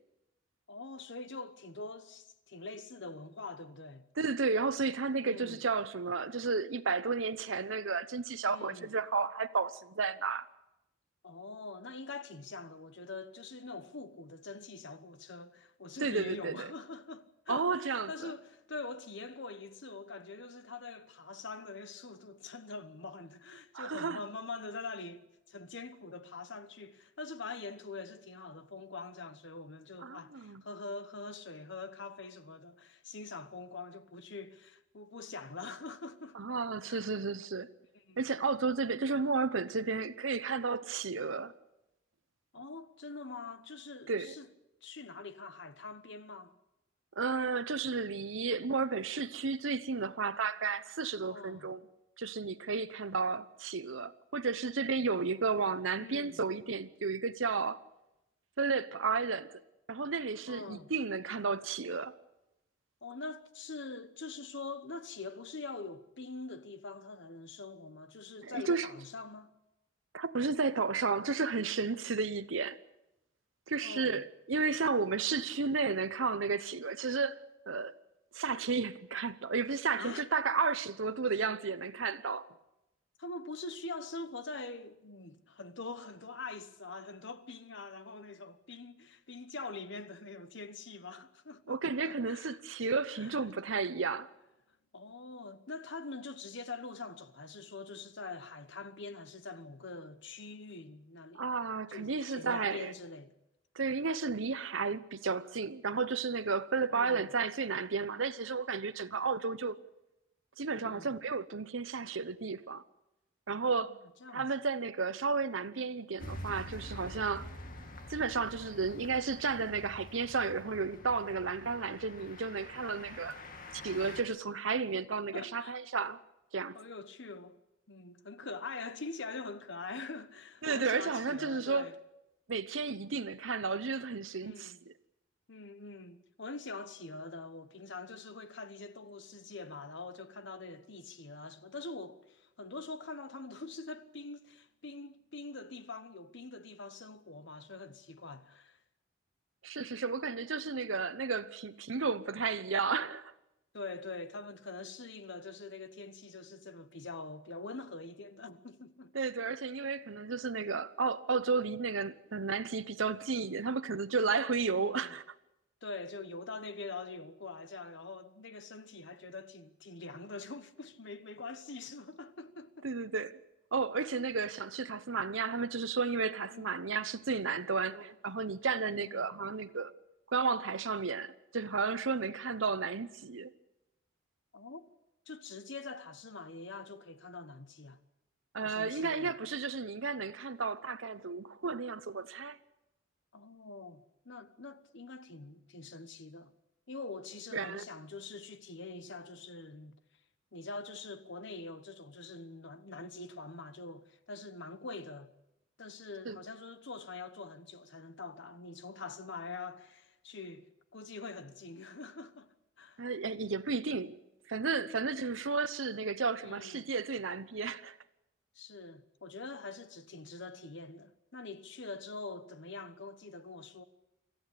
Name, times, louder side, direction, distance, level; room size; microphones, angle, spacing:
voice 1, 0.7-4.0 5.2-5.6 8.4-8.9 11.2-37.1 38.1-38.3 42.5-44.5 44.8-46.6 51.3-51.7 55.9-56.4 60.5-60.9 63.0-69.5 73.8-74.2 80.0-80.3 83.2-92.6 93.1-93.4 94.9-101.6 101.9-103.3 106.9-107.3 110.8-111.1 113.6-114.5 125.3-125.7 126.7-127.6 127.9-132.0 134.4-134.8 135.5-148.8 153.7-159.1 164.7-165.1 165.8-172.9 176.5-176.7 178.9-179.3 184.5-184.8 185.3-188.0 188.6-189.3 193.3-196.5 196.9-200.0 200.5-205.3 205.8-213.1 216.4-216.9 218.5-223.8, left 3 dB, 65° left, 1.1 m, -44 dB
voice 2, 4.2-10.5 16.0-16.7 17.5-18.3 23.7-24.2 30.0-30.6 36.3-37.7 38.2-41.5 44.1-44.3 47.2-51.8 52.2-57.8 58.6-59.5 59.9-62.2 68.4-68.9 70.1-72.8 73.7-77.4 77.7-77.9 78.3-82.5 91.7-94.3 101.3-102.9 103.8-109.8 110.6-112.8 113.5-114.0 114.3-117.5 118.1-123.4 123.7-126.2 126.5-126.8 130.6-131.8 132.5-134.9 149.6-153.3 159.1-165.2 172.8-173.3 173.7-179.9 180.3-183.5 188.5-192.6 197.5-197.9 206.2-206.4 213.0-214.1 214.5-218.0, right 4 dB, 90° right, 0.9 m, -33 dB
sound 1, 116.2-124.2, left 1 dB, 45° left, 2.3 m, -47 dB
25.5 x 14.5 x 8.3 m
head